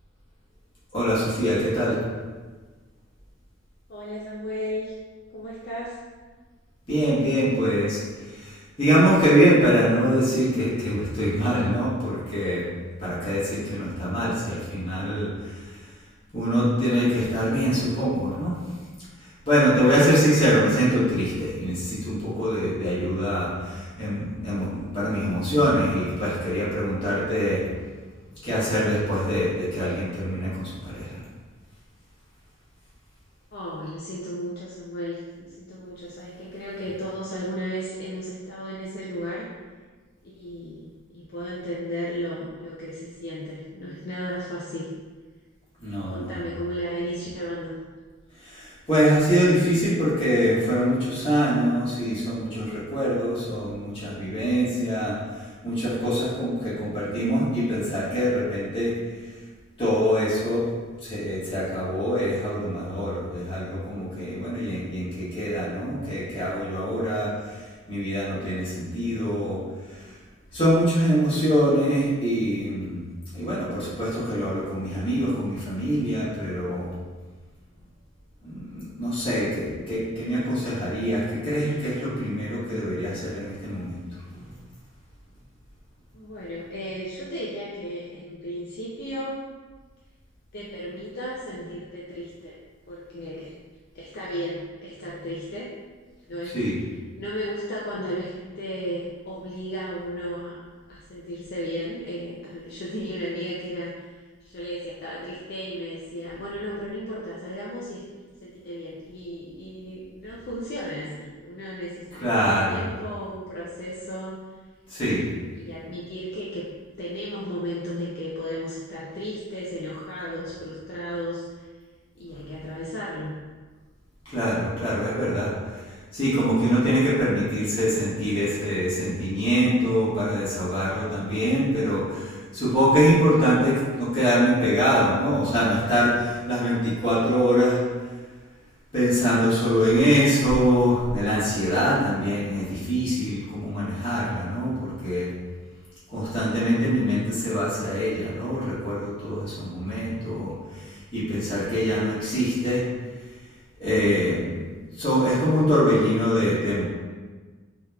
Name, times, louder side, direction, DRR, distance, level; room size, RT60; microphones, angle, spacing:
voice 1, 0.9-1.9 6.9-12.6 13.0-15.9 16.3-18.5 19.2-27.6 28.4-31.2 45.8-46.3 48.4-58.9 59.8-60.6 61.0-69.6 69.8-70.1 70.5-73.0 73.3-76.9 78.4-84.0 84.3-84.5 96.5-96.7 112.2-112.8 114.9-115.2 124.2-137.8 138.9-145.3 146.1-152.8 153.8-156.8, equal, 25° left, -10 dB, 1.3 m, -24 dB
voice 2, 3.9-5.0 5.3-6.0 33.5-39.5 40.2-44.9 46.1-47.7 86.1-89.4 90.5-92.6 92.9-93.5 93.9-95.7 96.1-96.6 97.2-114.4 115.1-116.7 117.0-121.7 122.1-123.3, equal, 50° left, -6 dB, 0.4 m, -34 dB
3.7 x 2.9 x 2.3 m, 1.4 s
head